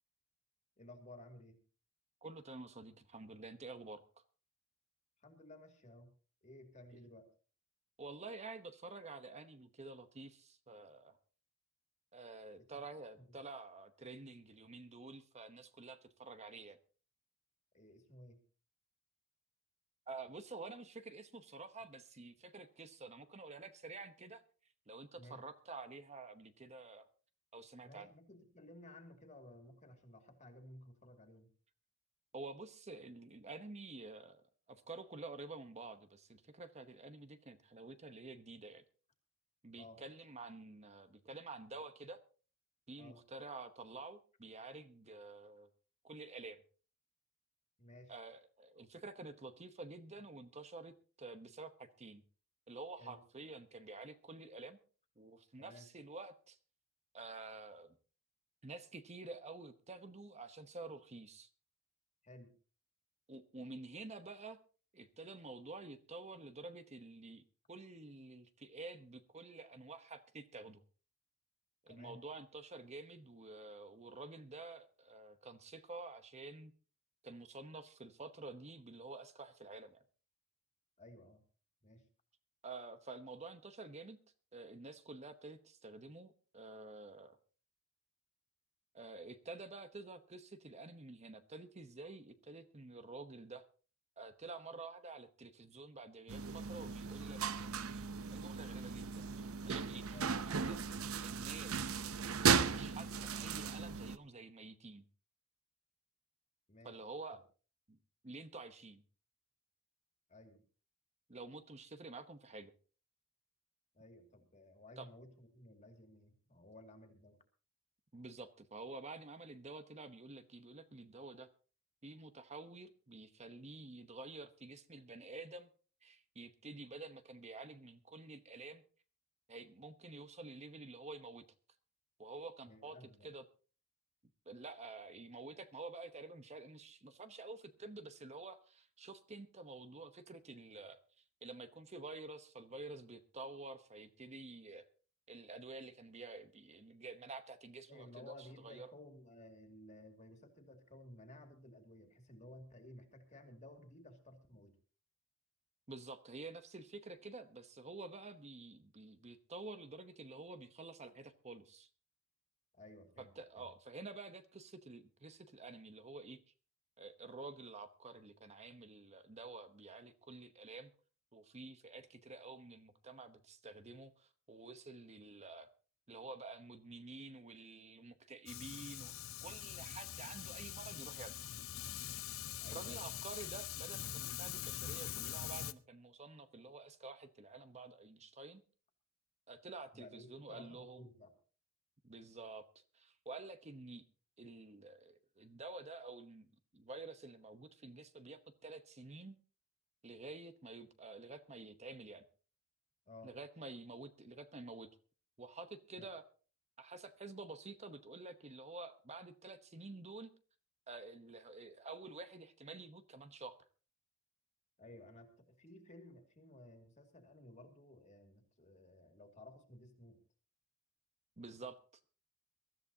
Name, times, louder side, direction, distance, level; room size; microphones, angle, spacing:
voice 1, 0.8-1.6 5.2-6.1 6.4-7.3 12.5-12.6 13.2-13.3 17.7-18.4 25.1-25.4 27.8-31.5 39.8-40.0 43.0-43.2 47.8-48.1 53.0-53.2 55.6-55.9 62.2-62.5 71.9-72.2 81.0-81.4 81.8-82.1 100.1-100.3 106.7-106.9 107.3-107.4 110.3-110.6 113.9-117.4 132.7-133.3 147.9-154.8 162.7-163.7 182.6-183.1 189.9-191.3 203.1-203.3 206.0-206.1 214.8-220.2, left 1 dB, 35° left, 2.4 m, -56 dB
voice 2, 2.2-4.0 8.0-11.2 12.1-16.8 20.1-24.4 24.9-27.1 27.5-28.1 32.3-38.8 39.6-42.2 42.9-45.7 46.0-46.6 48.1-52.2 52.7-54.8 55.2-56.6 57.1-57.9 58.6-61.5 63.3-64.6 64.9-70.8 71.8-76.7 77.2-80.0 82.6-84.2 84.5-87.4 88.9-93.6 94.2-100.8 101.2-105.0 106.8-107.4 107.9-108.0 108.2-109.0 111.3-112.7 115.0-115.1 118.1-121.5 122.0-125.7 126.0-128.8 129.5-131.4 132.2-133.0 133.2-133.4 134.5-141.0 141.4-144.9 145.3-148.9 155.9-161.9 163.2-166.4 167.0-170.9 171.3-175.7 176.1-179.2 179.4-181.3 182.7-188.6 189.5-191.1 192.0-192.7 192.9-194.0 194.4-196.5 196.7-199.4 200.0-202.3 203.2-204.9 205.4-206.2 206.8-210.3 210.9-213.7 221.4-221.8, right 3 dB, 30° right, 1.0 m, -50 dB
sound 1, 96.3-104.2, right 6 dB, 75° right, 0.7 m, -36 dB
Fire, 178.5-185.7, left 11 dB, 65° left, 0.7 m, -44 dB
23.0 x 13.5 x 2.8 m
head